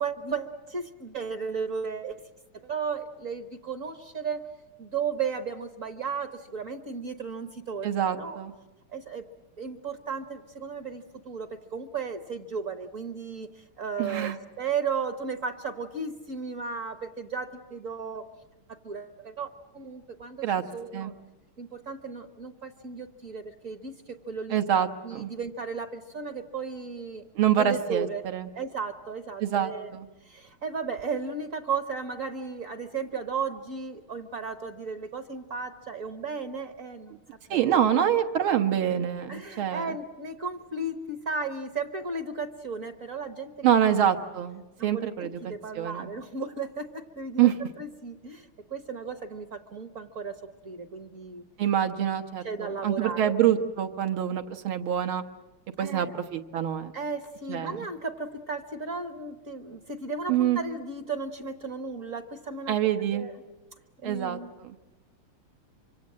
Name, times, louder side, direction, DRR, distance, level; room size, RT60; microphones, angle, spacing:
voice 1, 0.0-2.2 2.6-4.4 4.8-8.4 8.9-9.2 9.6-13.5 13.8-18.3 18.7-19.5 19.7-20.5 20.7-21.1 21.6-24.6 25.0-27.2 27.6-28.2 28.5-30.0 30.3-37.2 37.5-37.8 39.3-43.9 44.8-47.5 47.8-51.4 52.4-53.3 55.8-56.1 56.9-62.8 63.1-63.4 64.0-64.5, right 5 dB, 45° right, 9 dB, 1.3 m, -35 dB
voice 2, 7.8-8.5 14.0-14.4 20.4-20.6 20.9-21.1 24.5-25.3 27.4-28.5 29.4-30.1 37.5-39.9 43.6-45.4 45.8-46.1 47.4-47.6 51.6-55.2 55.8-56.9 57.5-57.8 60.3-60.6 62.7-63.3 64.0-64.8, right 10 dB, 75° right, 7 dB, 2.0 m, -26 dB
25.5 x 25.0 x 7.5 m, 1.1 s
omnidirectional pair, 2.3 m